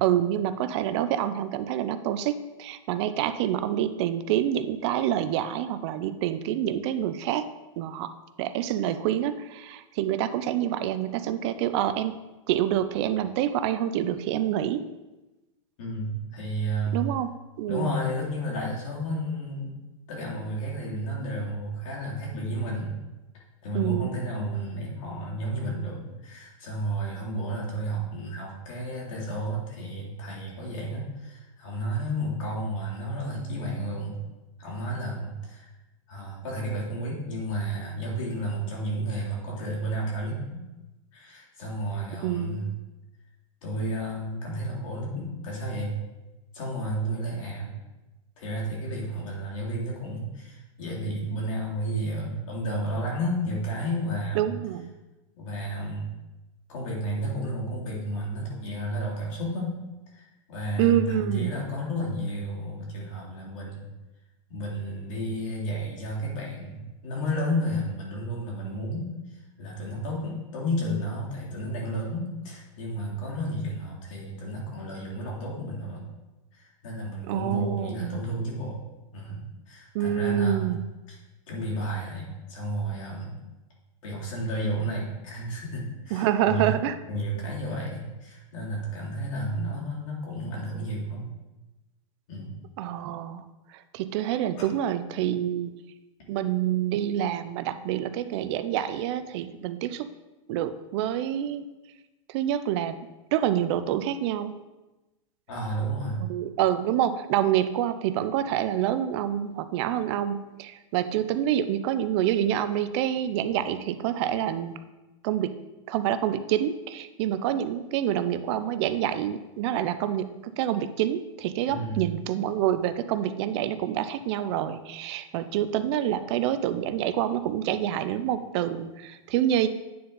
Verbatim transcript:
Ừ, nhưng mà có thể là đối với ông thì ông cảm thấy là nó toxic. Và ngay cả khi mà ông đi tìm kiếm những cái lời giải hoặc là đi tìm kiếm những cái người khác mà họ để xin lời khuyên á, thì người ta cũng sẽ như vậy à. Người ta sẽ kêu, kêu ờ em chịu được thì em làm tiếp, hoặc em không chịu được thì em nghỉ, Ừ. Thì ờ, đúng không? Ừ. đúng rồi, tất nhiên là đại số tất cả mọi người khác thì nó đều khá là khác biệt với mình, thì mình cũng không thể Ừ. nào mình ép họ giống như mình được. Xong rồi hôm bữa là tôi học học cái tê số thì thầy có giảng á, ông nói một câu mà nó rất là chí mạng luôn. Ông nói là ờ, có thể các bạn không biết nhưng mà giáo viên là một trong những nghề mà có tỷ lệ burnout cao nhất. Xong rồi Ừ. um, tôi ờ, cảm thấy là ủa lúc tại sao vậy. Xong rồi tôi nghĩ là à, thì ra thì cái việc mà mình làm giáo viên nó cũng dễ bị burnout, bởi vì ờ, ông đờn và lo lắng á, nhiều cái, và Đúng rồi. và công việc này nó cũng là một công việc mà nó thuộc dạng là lao động cảm xúc á. Và thậm chí Ừ. là có rất là nhiều trường hợp là mình mình đi dạy cho các bạn nó mới lớn thôi à, mình luôn luôn là mình muốn là tụi nó tốt tốt nhất cho tụi nó tại tụi nó đang lớn, nhưng mà có rất là nhiều trường hợp thì tụi nó còn lợi dụng cái lòng tốt của mình nữa, nên là mình cũng buộc nghĩ là Ồ. tổn thương chứ bộ. Ừ. Ừ. Thành ra là chuẩn bị bài này xong rồi ờ, bị học sinh lợi dụng này nhiều nhiều cái như vậy, nên là tôi cảm thấy là nó nó cũng ảnh hưởng nhiều không. Ừ. Ờ, thì tôi thấy là đúng rồi. Thì mình đi làm mà đặc biệt là cái nghề giảng dạy á, thì mình tiếp xúc được với, thứ nhất là rất là nhiều độ tuổi khác nhau. À đúng rồi. Ừ, đúng không? Đồng nghiệp của ông thì vẫn có thể là lớn hơn ông hoặc nhỏ hơn ông, và chưa tính ví dụ như có những người, ví dụ như ông đi cái giảng dạy thì có thể là công việc, không phải là công việc chính, nhưng mà có những cái người đồng nghiệp của ông á, giảng dạy nó lại là công nghiệp, cái công việc chính, thì cái Ừ. góc nhìn của mỗi người về cái công việc giảng dạy nó cũng đã khác nhau rồi. Rồi chưa tính á là cái đối tượng giảng dạy của ông nó cũng trải dài nữa, đúng không? Từ thiếu nhi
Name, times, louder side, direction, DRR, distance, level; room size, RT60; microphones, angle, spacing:
voice 1, 0.0-7.5 7.8-8.1 8.4-12.2 12.5-14.9 16.9-17.9 23.7-24.1 42.2-42.8 54.3-54.9 60.8-61.5 77.3-78.2 79.9-80.8 86.1-87.0 92.8-93.4 93.7-95.7 96.3-100.1 100.5-101.7 102.3-103.0 103.3-104.5 106.2-114.7 115.2-115.6 115.9-129.7, right 11 dB, 55° right, 12 dB, 0.5 m, -27 dB
voice 2, 15.8-17.1 17.7-19.7 20.1-23.0 23.6-34.2 34.6-35.7 36.1-40.6 41.1-42.7 43.6-45.9 46.5-47.8 48.4-54.5 55.4-56.2 56.7-59.7 60.1-63.9 64.5-76.0 76.5-78.8 79.1-80.8 81.1-81.2 81.5-83.3 84.0-86.7 87.1-91.3 92.3-92.5 105.5-106.3 121.7-122.0, right 1 dB, 70° left, -3 dB, 2.7 m, -32 dB
9.3 x 4.3 x 3.8 m, 1.1 s
hypercardioid pair, 130°, 17 cm